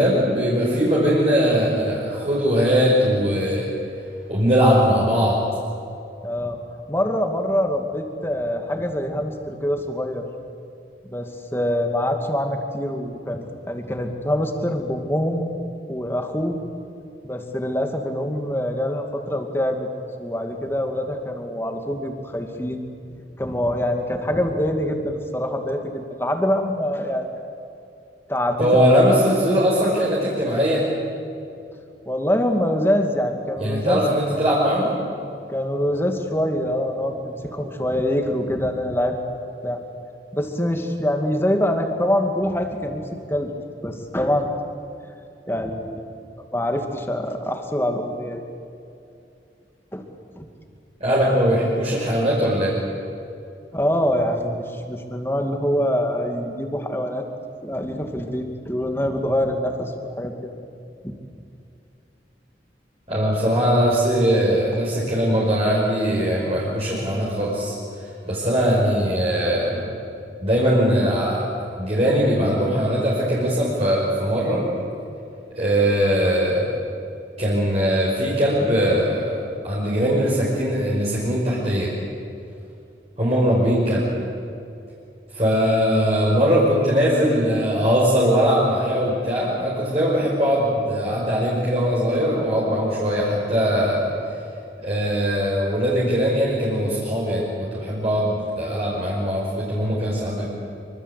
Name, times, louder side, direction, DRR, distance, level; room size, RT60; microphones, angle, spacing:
voice 1, 0.0-3.7 4.3-5.4 28.6-30.8 33.6-34.9 51.0-52.7 63.1-67.8 68.2-69.9 70.4-71.4 71.8-74.6 75.6-76.7 77.4-79.4 79.6-81.9 83.2-84.3 85.3-94.0 94.8-100.5, equal, 35° right, -6 dB, 5.5 m, -20 dB
voice 2, 6.2-6.6 6.9-10.3 11.0-15.5 15.9-16.6 17.2-19.9 20.2-22.8 23.4-27.3 28.3-28.8 32.1-34.3 35.5-39.2 39.6-39.8 40.3-43.5 43.8-44.5 45.5-46.0 46.4-48.5 49.9-50.0 50.4-50.5 53.7-57.3 57.6-60.5 61.0-61.1, left 1 dB, 15° left, 4 dB, 2.4 m, -24 dB
25.5 x 25.0 x 8.4 m, 2.6 s
head